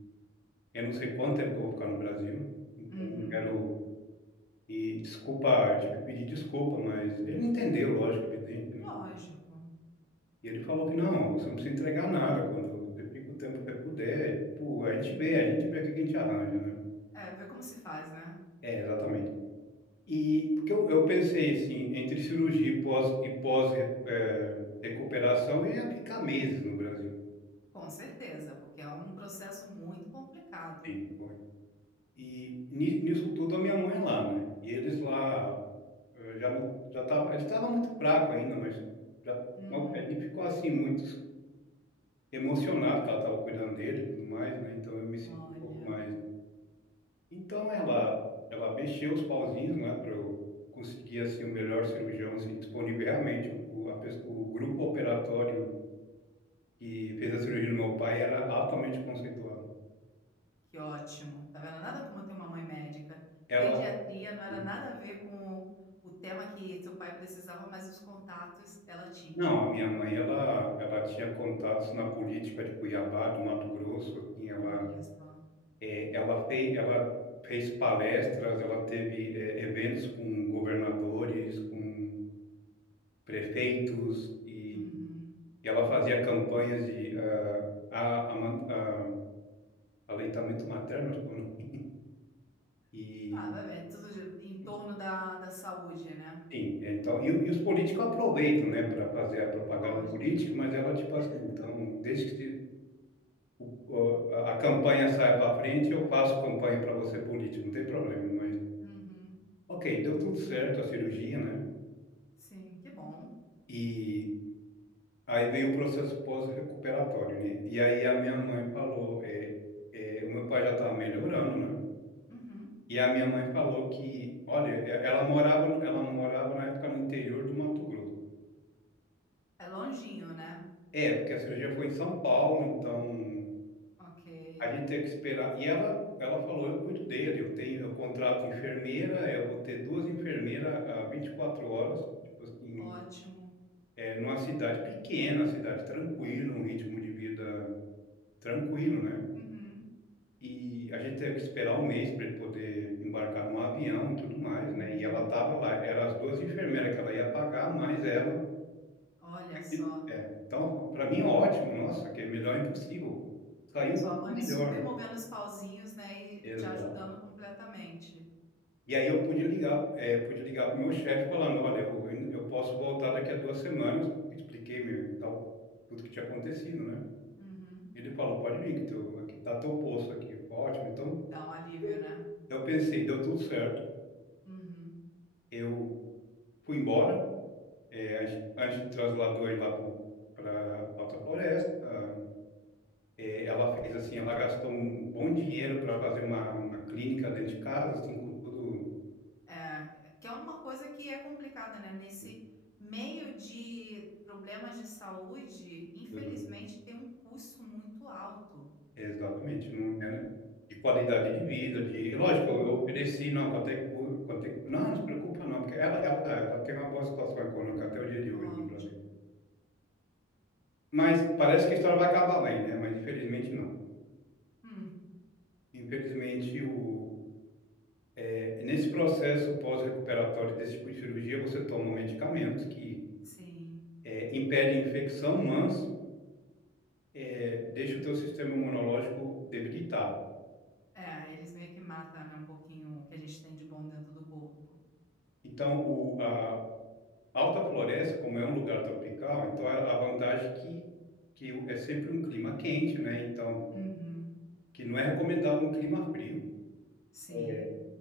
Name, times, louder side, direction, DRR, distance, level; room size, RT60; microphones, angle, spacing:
voice 1, 0.7-2.4 3.0-3.6 4.7-8.9 10.4-12.9 13.4-13.6 13.8-16.7 18.6-19.3 20.1-27.2 30.8-31.4 32.2-35.5 36.1-36.6 36.9-38.8 39.2-39.4 39.7-41.2 42.3-45.3 45.6-46.1 47.3-48.2 48.5-50.3 50.7-53.4 53.7-55.7 56.8-59.6 63.5-63.8 69.3-74.8 75.8-77.0 77.4-82.2 83.3-84.8 85.6-87.7 87.9-89.1 90.1-91.4 92.9-93.4 96.5-102.5 103.9-108.5 109.7-111.6 113.7-114.2 115.3-116.5 116.8-119.5 119.9-121.7 122.9-128.1 130.9-133.4 134.6-142.0 142.4-142.9 144.0-147.7 148.4-149.2 150.4-158.4 159.7-159.8 160.1-160.3 160.5-163.1 163.7-164.0 164.3-164.8 166.4-166.9 168.9-174.1 174.5-175.3 175.9-177.0 177.9-181.2 181.8-181.9 182.5-183.7 185.5-185.9 186.7-187.2 187.9-189.9 190.4-192.2 193.2-198.8 206.1-206.4 209.0-210.2 210.8-218.9 220.9-223.7 225.7-227.0 228.2-233.0 234.0-235.9 237.1-240.2 245.4-246.6 247.3-250.8 251.4-253.6 254.7-256.4 257.3-257.6, left 1 dB, 50° left, -1 dB, 0.8 m, -32 dB
voice 2, 2.9-3.4 8.8-9.7 17.1-18.4 27.7-30.3 30.5-30.9 39.6-40.1 45.2-45.9 60.7-63.2 63.6-65.6 66.0-69.6 74.6-75.4 84.7-85.3 93.3-96.5 99.8-100.1 101.1-101.7 108.8-109.4 112.4-113.3 122.3-122.7 129.6-130.7 134.0-134.7 142.8-143.5 149.3-149.8 154.7-155.3 159.2-160.0 164.0-168.2 177.4-177.8 181.3-182.2 184.4-184.9 199.5-202.4 202.8-208.7 212.4-212.9 218.3-219.0 224.6-224.9 233.2-233.8 240.9-244.5 253.7-254.3 257.1-257.6, equal, 15° left, -3 dB, 0.7 m, -44 dB
3.1 x 2.5 x 3.6 m, 1.2 s
head